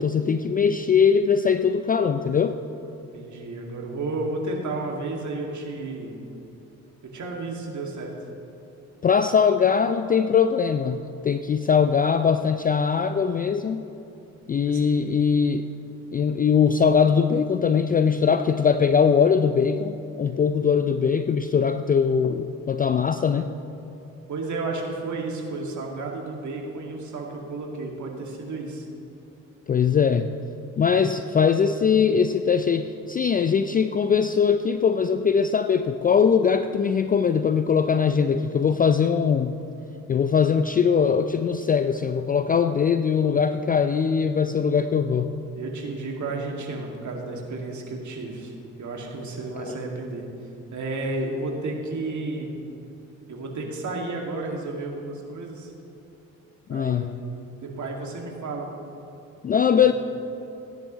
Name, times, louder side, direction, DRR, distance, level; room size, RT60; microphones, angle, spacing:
voice 1, 0.0-2.5 9.0-13.9 14.5-15.6 16.1-23.5 29.7-30.4 30.8-39.6 40.1-45.3 56.7-57.1 59.4-59.9, left 6 dB, 25° left, 9 dB, 0.4 m, -21 dB
voice 2, 3.1-6.2 7.0-8.1 14.7-14.8 24.3-28.9 45.5-48.5 48.8-50.2 50.7-52.5 53.3-55.7 56.7-57.1 57.5-58.7, right 2 dB, 45° right, 0 dB, 2.2 m, -32 dB
16.5 x 10.0 x 3.1 m, 2.8 s
hypercardioid pair, 50°, 40 cm